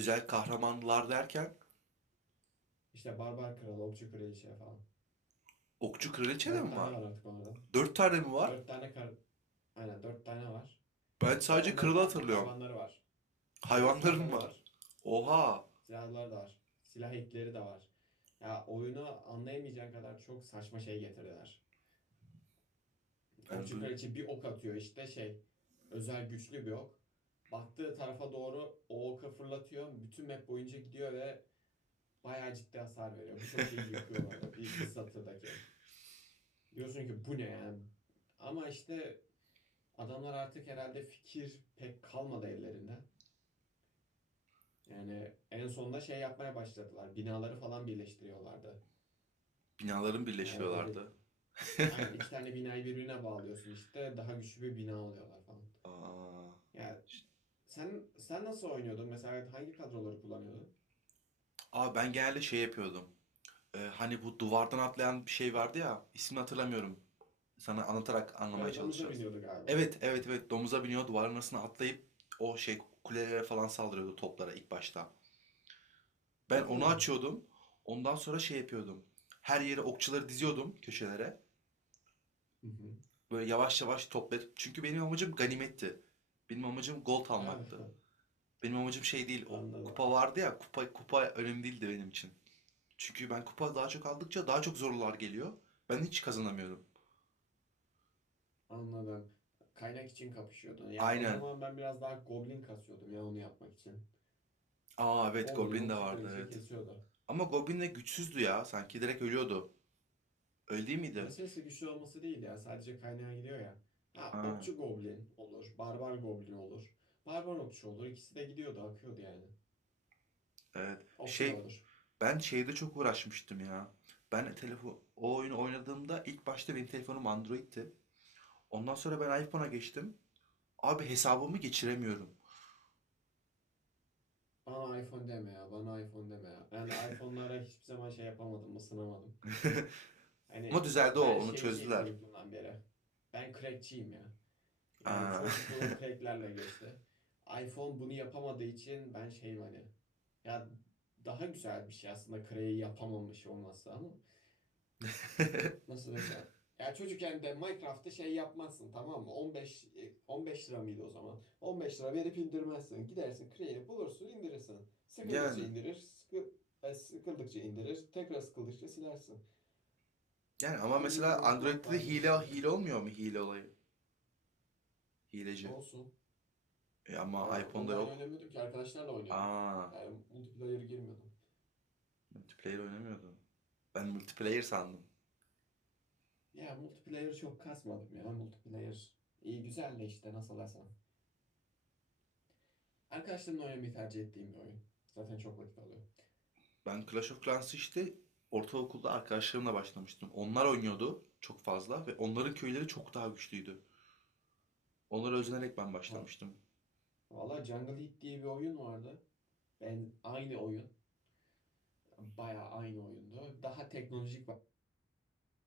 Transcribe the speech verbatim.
Güzel kahramanlar derken? İşte Barbar Kral, Okçu Kraliçe falan. Okçu Kraliçe de mi var? var artık onlardan. Dört tane mi var? Dört tane kar... Aynen dört tane var. Ben sadece kralı hatırlıyorum. Hayvanları var. Hayvanları mı var? var? Oha! Silahlar da var. Silah ekleri de var. Ya oyunu anlayamayacağın kadar çok saçma şey getirdiler. Okçu Kraliçe bir ok atıyor işte şey. Özel güçlü bir ok. Baktığı tarafa doğru o oku fırlatıyor. Bütün map boyunca gidiyor ve bayağı ciddi hasar veriyor. Bu çok iyi yıkıyor orada. Bir satırdaki. Diyorsun ki bu ne yani? Ama işte adamlar artık herhalde fikir pek kalmadı ellerinde. Yani en sonunda şey yapmaya başladılar. Binaları falan birleştiriyorlardı. Binaları mı birleştiriyorlardı? Yani, yani iki tane binayı birbirine bağlıyorsun işte. Daha güçlü bir bina oluyorlar falan. Aa. Yani sen sen nasıl oynuyordun? Mesela hangi kadroları kullanıyordun? Aa ben genelde şey yapıyordum. Ee, hani bu duvardan atlayan bir şey vardı ya. İsmini hatırlamıyorum. Sana anlatarak anlamaya evet, çalışıyorum. Domuza biniyordu galiba. Evet evet evet. Domuza biniyor. Duvarın arasına atlayıp o şey kulelere falan saldırıyordu toplara ilk başta. Ben onu açıyordum. Ondan sonra şey yapıyordum. Her yere okçuları diziyordum köşelere. Hı hı. Böyle yavaş yavaş toplayıp. Çünkü benim amacım ganimetti. Benim amacım gold almaktı. Evet. Benim amacım şey değil. O Anladım. Kupa vardı ya. Kupa kupa önemli değildi benim için. Çünkü ben kupa daha çok aldıkça daha çok zorlular geliyor. Ben hiç kazanamıyorum. Anladım. Kaynak için kapışıyordun. Yani aynen. O zaman ben biraz daha goblin kasıyordum ya onu yapmak için. Aa evet, goblin, goblin de vardı evet. Kesiyordu. Ama goblin de güçsüzdü ya. Sanki direkt ölüyordu. Öyle değil miydi? Meselesi güçlü olması değil ya. Sadece kaynağa gidiyor ya. Ha, ha. Okçu goblin olur. Barbar goblin olur. Barbar okçu olur. İkisi de gidiyordu. Akıyordu yani. Evet. Okçu şey olur. Ben şeyde çok uğraşmıştım ya. Ben telefon o oyunu oynadığımda ilk başta benim telefonum Android'ti. Ondan sonra ben iPhone'a geçtim. Abi hesabımı geçiremiyorum. Bana iPhone deme ya. Bana iPhone deme ya. Ben iPhone'lara hiçbir zaman şey yapamadım, ısınamadım. Hani ama düzeldi o, onu çözdüler. Ben crackçiyim ya. Yani çocukluğum cracklerle geçti. iPhone bunu yapamadığı için ben şeyim hani. Ya daha güzel bir şey aslında crack'i yapamamış olması ama. Nasıl desem? Ya çocukken de Minecraft'ta şey yapmazsın, tamam mı? on beş on beş lira mıydı o zaman? on beş lira verip indirmezsin. Gidersin crack'i bulursun, indirirsin. Sıkıldıkça yani. indirir, sıkı, sıkıldıkça indirir, tekrar sıkıldıkça silersin. Yani ama mesela Android'de de hile hile olmuyor mu, hile olayı? Hileci. Olsun. E ama yani iPhone'da yok. Ben oynamıyordum ki, arkadaşlarla oynuyordum. Aa. Yani multiplayer girmiyordum. Multiplayer oynamıyordum. Ben multiplayer sandım. Ya multiplayer çok kasmadım ya. Multiplayer iyi güzel de işte nasıl desem. Arkadaşlarımla oynamayı tercih ettiğim bir oyun. Zaten çok vakit alıyor. Ben Clash of Clans'ı işte ortaokulda arkadaşlarımla başlamıştım. Onlar oynuyordu çok fazla ve onların köyleri çok daha güçlüydü. Onlara özenerek ben başlamıştım. Valla Jungle Heat diye bir oyun vardı. Ben aynı oyun. Bayağı aynı oyundu. Daha teknolojik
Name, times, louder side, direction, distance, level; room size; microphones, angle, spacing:
voice 1, 0.0-1.5 5.8-6.9 7.7-8.5 11.2-12.4 13.6-14.5 15.0-15.6 23.5-23.9 33.4-34.2 34.6-34.9 35.4-35.6 35.9-36.3 49.8-51.1 51.6-52.3 55.8-56.6 57.1-57.2 61.7-63.1 63.7-67.0 67.6-69.0 69.7-71.9 72.4-72.8 73.0-75.1 75.7-75.8 76.5-77.4 77.9-79.0 79.4-81.3 83.3-85.9 86.5-87.6 88.6-89.6 90.0-92.3 93.0-95.5 95.9-96.8 101.0-101.4 105.0-106.5 107.3-109.6 110.7-111.3 114.3-114.6 120.7-121.0 121.3-121.5 122.2-123.9 124.3-127.9 128.4-130.1 130.8-132.7 136.9-137.1 139.4-140.1 140.7-142.0 145.0-145.9 146.6-146.7 155.0-155.7 156.2-156.4 165.2-165.6 170.6-173.7 175.3-175.7 177.1-178.1 179.3-179.9 182.3-183.4 183.9-185.0 196.9-198.1 198.5-201.2 201.4-203.8 205.1-206.5, right 3 dB, 40° right, 0.5 m, -36 dB
voice 2, 2.9-4.8 6.5-7.6 8.5-9.2 9.8-10.7 11.5-13.0 13.7-14.5 15.9-16.6 16.8-17.9 18.4-21.6 23.4-25.4 25.9-26.9 27.5-31.4 32.2-35.6 36.7-37.9 38.4-39.2 40.0-43.0 44.9-48.8 50.4-51.0 51.9-55.6 56.7-57.0 57.7-60.7 68.5-69.8 76.5-77.0 82.6-83.0 87.4-87.9 89.5-90.0 98.7-99.3 99.8-104.0 105.4-107.0 111.2-113.8 114.1-116.9 117.2-119.5 121.2-121.8 134.7-139.3 140.5-140.8 141.2-142.8 143.3-144.3 145.0-147.0 147.5-149.9 150.4-150.8 151.2-154.5 155.9-156.5 156.8-166.5 166.8-169.4 170.9-172.5 175.6-176.1 177.4-179.5 179.9-181.3 186.5-189.1 189.4-190.9 193.1-194.8 195.1-196.0 206.1-206.2 207.3-209.2 209.8-210.9 212.2-214.5, equal, 30° left, 1.3 m, -45 dB
4.3 x 2.8 x 3.2 m
head